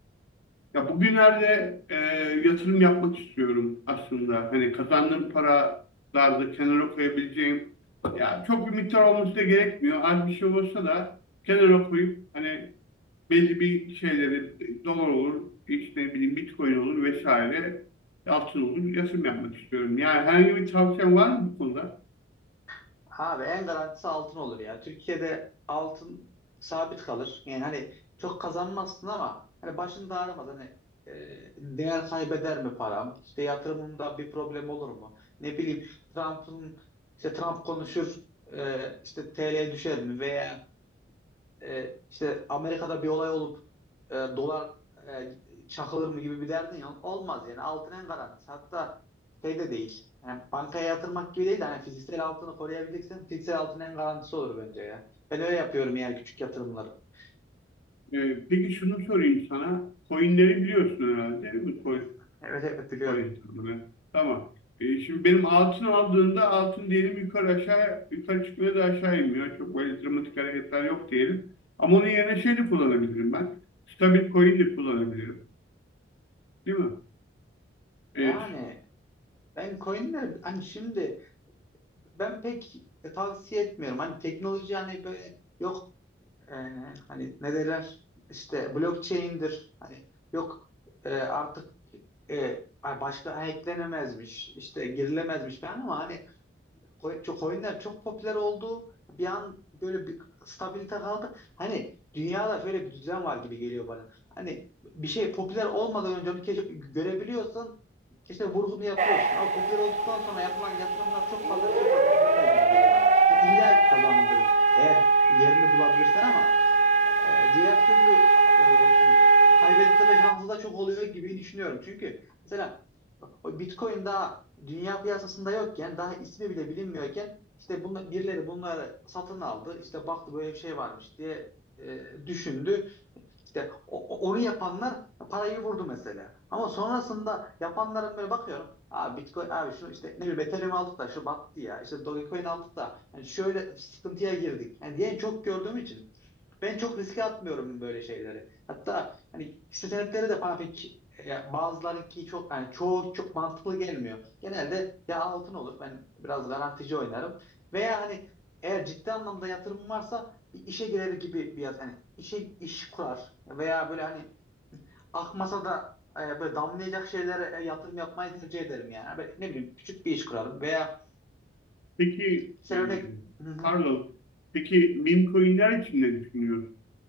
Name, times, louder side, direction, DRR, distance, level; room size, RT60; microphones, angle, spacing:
voice 1, 0.7-5.7 6.1-7.7 8.0-11.1 11.5-12.7 13.3-17.8 18.3-21.9 58.1-59.8 60.1-62.1 63.1-63.8 64.1-64.4 64.8-71.4 71.8-73.5 74.0-75.4 76.7-76.9 78.1-78.4 172.0-172.4 172.7-172.9 173.6-174.0 174.5-176.7, left 1 dB, 80° left, 7 dB, 2.5 m, -24 dB
voice 2, 23.1-25.4 25.7-26.2 26.6-30.7 31.1-35.1 35.4-36.7 37.2-38.2 38.5-40.6 41.6-43.5 44.1-48.9 49.4-55.0 55.3-57.3 61.9-62.0 62.4-63.2 78.2-78.8 79.6-81.2 82.1-85.3 85.6-85.8 86.5-88.0 88.3-90.0 90.3-90.6 91.0-91.6 92.3-96.2 97.0-98.8 99.1-99.5 99.8-100.1 100.4-101.9 102.1-104.0 104.4-104.6 104.9-107.7 108.3-116.5 117.2-118.3 118.6-119.2 119.6-122.2 122.4-122.7 123.4-127.3 127.7-131.4 131.8-133.0 133.5-146.0 146.6-148.4 148.7-158.2 158.6-164.2 165.1-165.9 166.2-171.0 172.6-173.1 173.4-173.7, left 1 dB, 15° left, 1 dB, 3.5 m, -33 dB
sound 1, 109.0-120.3, right 3 dB, 35° right, 1.1 m, -20 dB
18.0 x 10.0 x 4.7 m, 0.33 s
head